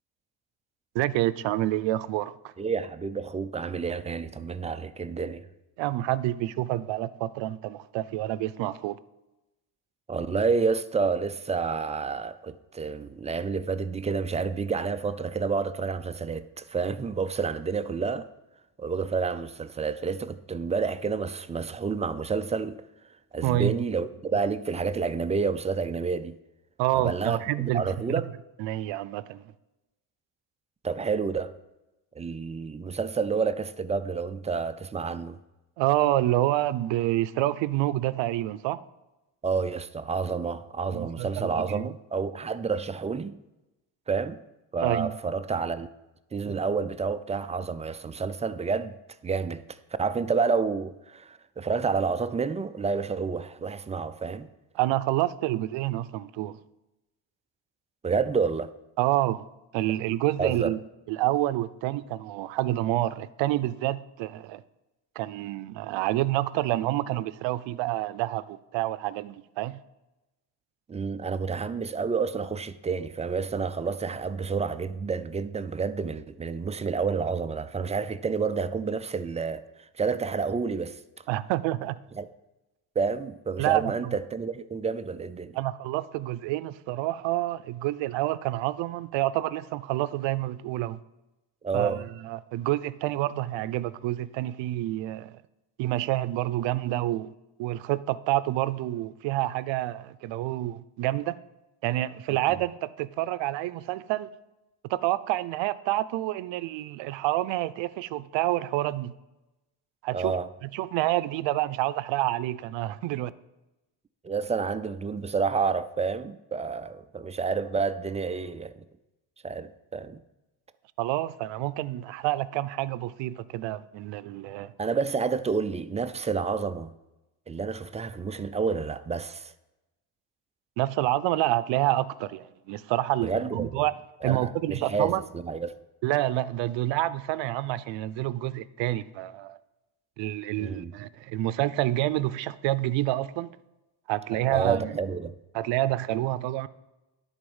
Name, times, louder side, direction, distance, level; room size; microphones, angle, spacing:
voice 1, 0.9-2.3 5.8-9.0 23.4-23.8 26.8-27.8 28.1-28.2 28.6-29.4 35.8-38.8 40.9-41.9 44.8-45.1 54.8-56.6 59.0-59.4 59.7-60.8 61.1-64.6 65.2-69.8 81.3-82.0 83.6-84.2 85.5-91.0 91.7-95.3 95.8-97.3 97.6-101.4 101.8-104.3 104.9-109.1 110.0-110.3 110.6-113.3 121.0-124.7 130.8-133.9 134.2-135.2 136.0-139.6 140.2-143.5 144.1-145.0 145.5-146.7, right 15 dB, 70° right, 0.6 m, -28 dB
voice 2, 2.6-5.4 10.1-18.3 18.8-22.8 23.3-26.4 26.9-28.3 30.8-31.5 32.2-35.4 39.4-43.4 44.1-44.4 44.7-45.9 46.3-49.0 49.2-54.5 58.0-58.7 60.4-60.7 70.9-81.0 82.1-82.3 83.0-85.5 91.6-92.0 110.1-110.5 114.2-118.7 119.4-120.2 124.8-126.9 127.5-129.5 133.2-133.8 134.2-135.7 140.6-140.9 144.3-145.3, right 5 dB, 15° right, 0.3 m, -29 dB
10.5 x 4.4 x 7.1 m
supercardioid pair, 85°, 46 cm